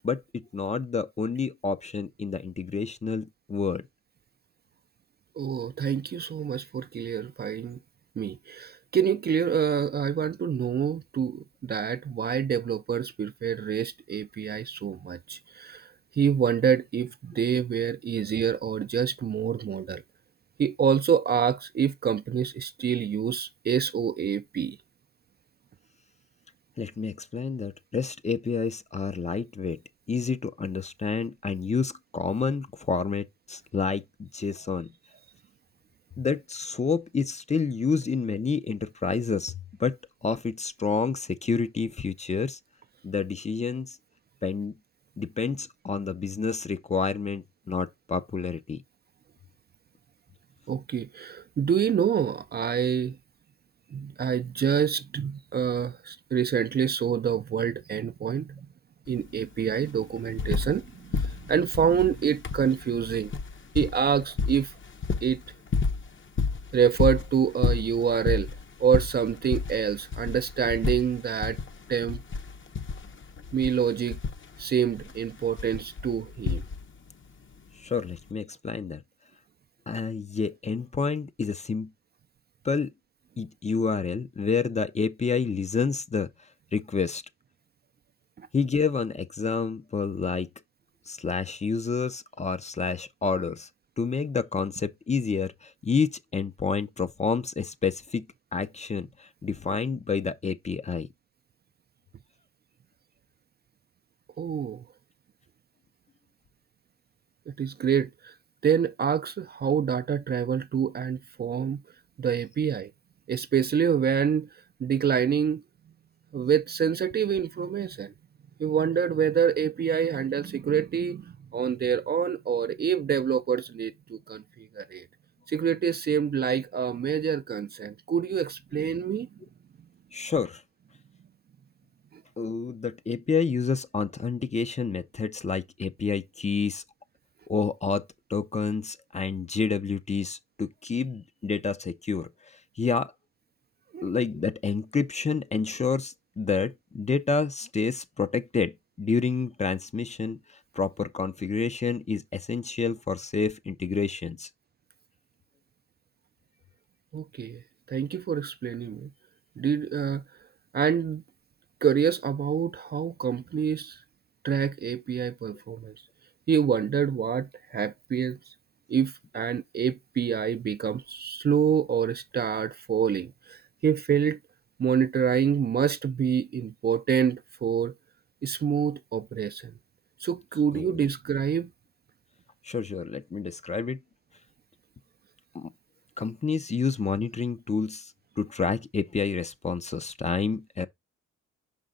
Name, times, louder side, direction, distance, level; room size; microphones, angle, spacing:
voice 1, 0.0-3.8 26.8-29.8 30.1-34.9 36.2-39.5 39.8-42.6 43.0-44.0 44.4-44.7 45.2-48.8 77.8-79.0 79.9-81.9 82.6-82.9 83.4-86.3 86.7-87.2 88.5-90.5 91.1-93.7 94.0-98.3 98.5-101.1 130.1-130.6 132.4-136.8 137.5-142.3 142.8-143.1 144.0-148.7 149.0-150.4 150.8-154.5 180.7-181.1 182.6-184.0 185.5-185.7 186.2-190.9, left 5 dB, 25° left, 0.5 m, -29 dB
voice 2, 5.4-7.8 8.2-20.0 20.6-24.8 50.7-53.2 53.9-58.6 59.1-63.3 63.7-64.8 65.2-65.4 66.7-68.5 68.8-71.6 71.9-72.2 73.5-74.2 74.6-76.6 104.4-104.8 107.6-108.3 108.6-111.8 112.2-112.9 113.3-114.5 114.8-115.6 116.3-118.1 118.6-125.1 125.5-129.3 132.1-132.2 143.9-144.1 157.1-157.6 157.9-159.1 159.6-160.2 160.7-161.2 161.8-164.0 164.4-165.9 166.5-168.4 168.9-174.4 174.8-177.9 178.4-179.7 180.2-181.7, right 8 dB, 35° right, 0.4 m, -27 dB
sound 1, 59.1-59.2 59.4-60.9 61.1-77.1 78.2-78.3, left 5 dB, 40° left, 0.9 m, -31 dB
5.5 x 5.2 x 3.7 m
cardioid pair, 90°, 30 cm